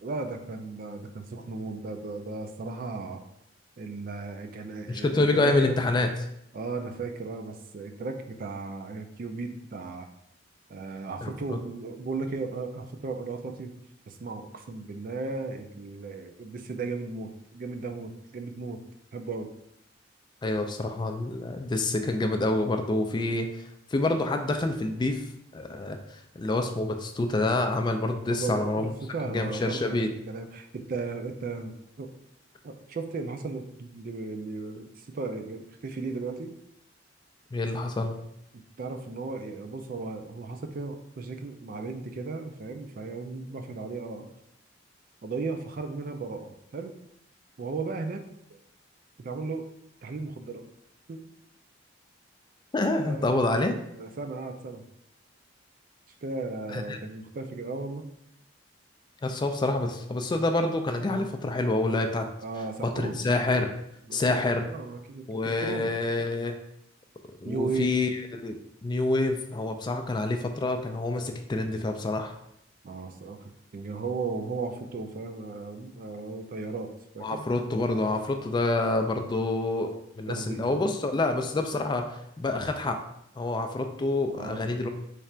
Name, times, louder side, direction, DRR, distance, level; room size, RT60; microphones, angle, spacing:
voice 1, 0.0-3.2 3.8-5.8 6.5-10.1 10.7-13.7 14.1-18.8 19.1-19.5 28.3-30.0 30.3-32.1 32.6-36.5 38.8-44.3 45.2-46.9 47.6-48.6 49.2-49.7 50.0-50.7 51.1-51.2 53.0-54.8 56.2-58.1 62.4-63.3 64.1-64.4 64.7-65.3 65.6-65.9 67.5-67.9 72.8-77.4 80.3-80.7 84.3-84.7, right 3 dB, 50° right, 5 dB, 0.4 m, -36 dB
voice 2, 4.9-6.1 11.2-11.6 20.4-28.9 29.3-30.1 37.5-38.2 52.7-53.7 56.7-57.0 59.2-62.3 62.8-63.7 64.1-64.7 65.3-66.6 67.4-72.3 77.2-79.9 80.2-83.0 83.4-84.9, left 2 dB, 25° left, 6 dB, 0.3 m, -27 dB
3.3 x 2.4 x 4.2 m, 0.77 s
head